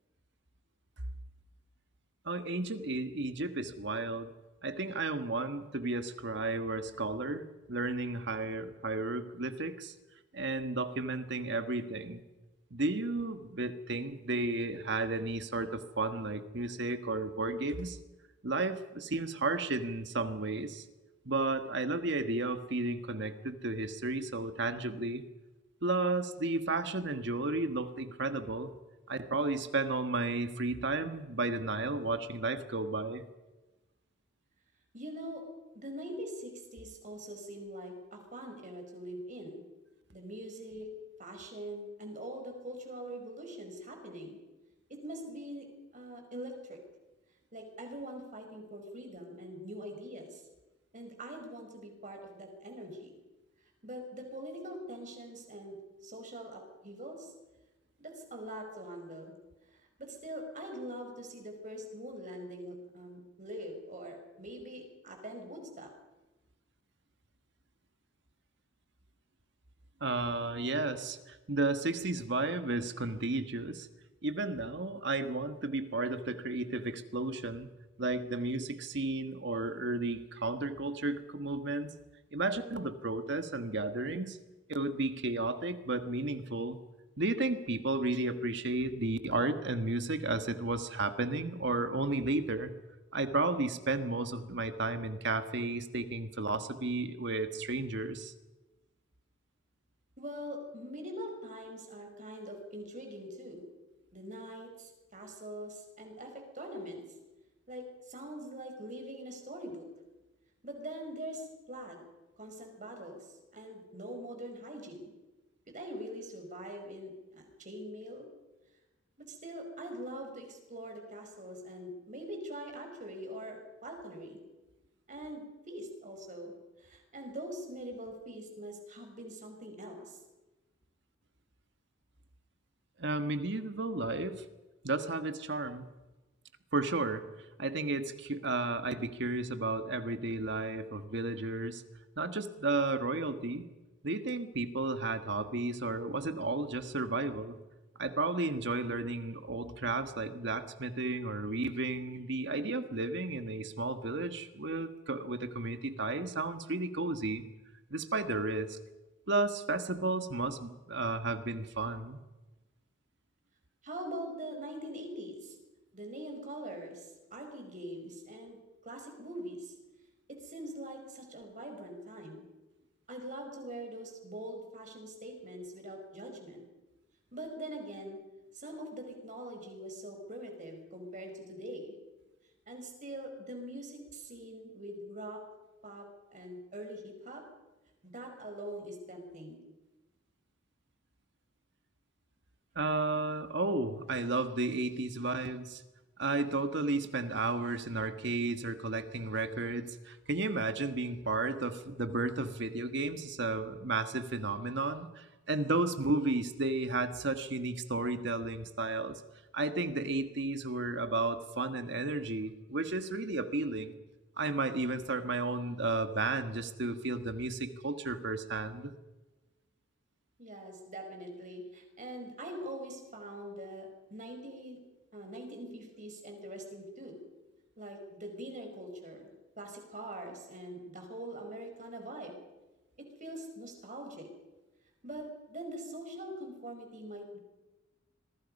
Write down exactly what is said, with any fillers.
Oh, ancient e- Egypt is wild. I think I want to be a scribe or a scholar, learning hier- hieroglyphics and documenting everything. Do you be- think they had any sort of fun like music or board games? Life seems harsh in some ways, but I love the idea of feeling connected to history so tangibly. Plus, the fashion and jewelry looked incredible. I'd probably spend all my free time by the Nile watching life go by. You know, the nineteen sixties also seemed like a fun era to live in. The music, fashion, and all the cultural revolutions happening. It must be uh, electric, like everyone fighting for freedom and new ideas. And I'd want to be part of that energy. But the political tensions and social upheavals, that's a lot to handle. But still, I'd love to see the first moon landing um, live or maybe attend Woodstock. Uh, yes, the sixties vibe is contagious. Even now, I want to be part of the creative explosion, like the music scene or early counterculture c- movements. Imagine all the protests and gatherings. It would be chaotic but meaningful. Do you think people really appreciate the art and music as it was happening, or only later? I'd probably spend most of my time in cafes taking philosophy with strangers. Well, medieval times are kind of intriguing too. The knights, castles, and epic tournaments. Like, sounds like living in a storybook. But then there's plague, constant battles, and no modern hygiene. Could I really survive in uh, chainmail? But still, I'd love to explore the castles and maybe try archery or falconry. And feast also. And those medieval feasts must have been something else. Uh, medieval life does have its charm, for sure. I think it's cu- uh, I'd be curious about everyday life of villagers, not just the royalty. Do you think people had hobbies, or was it all just survival? I'd probably enjoy learning old crafts like blacksmithing or weaving. The idea of living in a small village with co- with a community tie sounds really cozy, despite the risk. Plus, festivals must uh, have been fun. How about the nineteen eighties? The neon colors, arcade games, and classic movies. It seems like such a vibrant time. I'd love to wear those bold fashion statements without judgment. But then again, some of the technology was so primitive compared to today. And still, the music scene with rock, pop, and early hip hop, that alone is tempting. Uh oh, I love the eighties vibes. I totally spent hours in arcades or collecting records. Can you imagine being part of the birth of video games? It's a massive phenomenon. And those movies, they had such unique storytelling styles. I think the eighties were about fun and energy, which is really appealing. I might even start my own uh, band just to feel the music culture firsthand. Yes, definitely. And I've always found the ninety, uh, nineteen fifties interesting too, like the dinner culture, classic cars, and the whole Americana vibe. It feels nostalgic. But then the social conformity might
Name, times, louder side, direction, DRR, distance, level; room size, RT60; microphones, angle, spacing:
voice 1, 2.2-4.3 4.6-9.9 10.3-12.2 12.7-18.0 18.4-20.8 21.2-25.2 25.8-28.7 29.1-33.2 70.0-73.9 74.2-77.7 78.0-81.9 82.3-84.4 84.7-86.8 87.2-92.7 93.1-98.3 133.0-134.4 134.8-135.9 136.7-137.2 137.6-141.8 142.2-143.6 144.0-147.6 148.0-157.4 157.9-158.8 159.3-162.2 192.7-195.8 196.2-209.2 209.5-213.9 214.4-218.9, right 2 dB, 60° right, 10 dB, 1.6 m, -33 dB
voice 2, 34.9-35.4 35.7-39.6 40.1-40.9 41.2-44.4 44.9-46.8 47.5-50.4 50.9-53.1 53.8-55.8 56.0-57.3 58.0-59.3 59.7-65.9 100.2-103.7 104.1-107.0 107.7-109.9 110.6-112.1 112.4-113.3 113.5-115.1 115.7-118.3 119.2-124.4 125.1-130.2 163.8-165.6 165.9-169.7 170.3-172.4 173.1-176.7 177.3-178.2 178.5-182.0 182.7-185.4 185.8-187.4 188.0-189.6 220.4-224.8 225.1-227.2 227.8-232.4 233.2-234.3 235.0-237.4, right 1 dB, 40° right, 4 dB, 5.2 m, -43 dB
26.5 x 22.5 x 5.5 m, 1.1 s
head